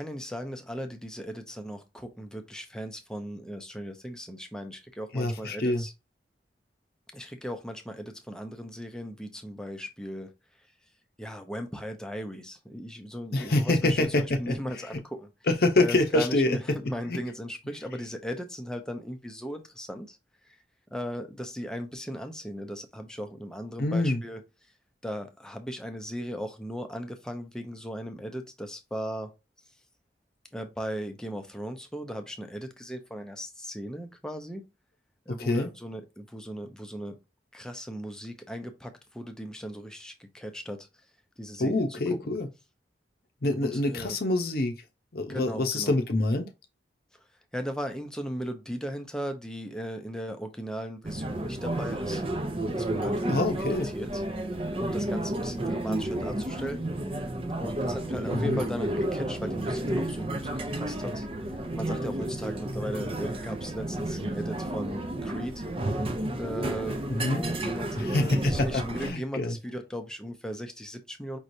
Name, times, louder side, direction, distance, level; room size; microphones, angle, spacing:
voice 1, 0.0-5.9 7.1-10.3 11.2-14.0 14.2-15.3 15.8-20.2 20.4-20.6 20.9-24.4 25.0-29.3 30.5-34.7 35.3-37.2 37.5-40.9 41.4-42.4 43.6-44.2 45.3-46.0 47.5-52.2 52.7-54.2 54.8-56.8 57.5-61.3 61.7-65.6 66.3-71.4, equal, 5° left, 0.7 m, -37 dB
voice 2, 5.1-5.8 13.3-14.5 15.5-16.6 17.1-17.2 23.8-24.2 35.4-35.7 41.6-42.5 43.4-44.7 45.1-46.5 53.3-53.9 58.3-58.6 67.1-67.4 67.9-69.5, left 2 dB, 55° left, 0.7 m, -26 dB
sound 1, 51.0-69.1, right 1 dB, 30° right, 0.7 m, -31 dB
5.4 x 3.1 x 2.6 m
head